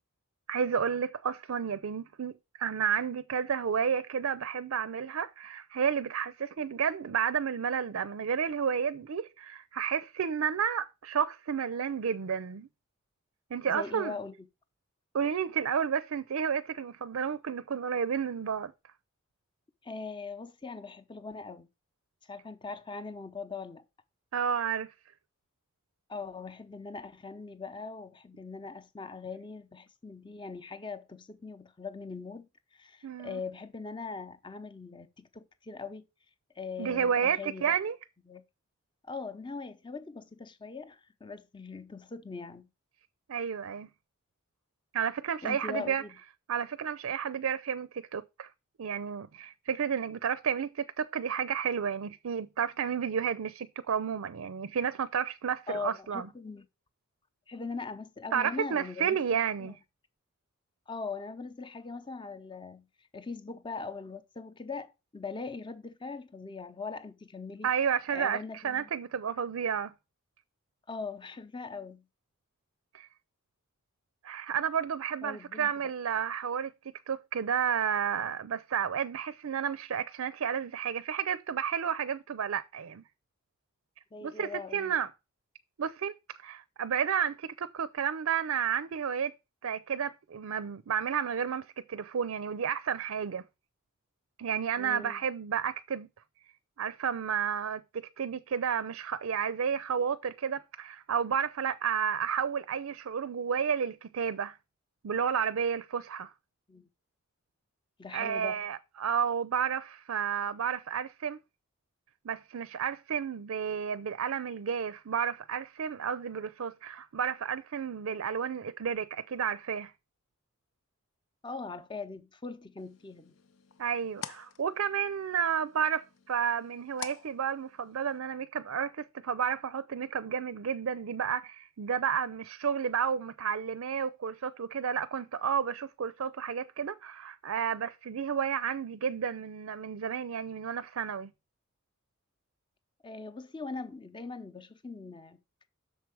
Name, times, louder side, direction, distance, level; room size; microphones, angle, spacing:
voice 1, 0.5-12.7 13.5-14.1 15.1-18.7 24.3-24.9 33.0-33.4 36.8-38.0 43.3-43.9 44.9-46.0 46.5-48.5 48.8-56.3 58.3-59.8 67.6-69.9 72.9-73.1 74.2-76.7 77.1-83.0 84.2-85.1 85.8-86.1 86.4-89.3 89.6-93.4 94.4-96.1 96.8-104.6 105.0-106.3 108.1-111.4 112.2-119.9 123.8-141.3, right 7 dB, 90° right, 0.5 m, -31 dB
voice 2, 13.6-14.3 19.8-21.7 22.2-23.8 26.1-36.0 36.6-37.7 38.3-38.4 39.0-42.7 45.4-46.1 55.7-56.7 57.5-59.8 60.9-62.9 63.1-67.7 68.1-68.9 70.9-72.0 75.2-75.7 84.1-84.9 94.8-95.2 106.7-106.9 108.0-108.6 121.4-123.3 143.0-145.6, left 4 dB, 25° left, 0.7 m, -41 dB
sound 1, 122.8-128.2, left 8 dB, 75° left, 0.7 m, -48 dB
6.5 x 4.7 x 6.1 m
head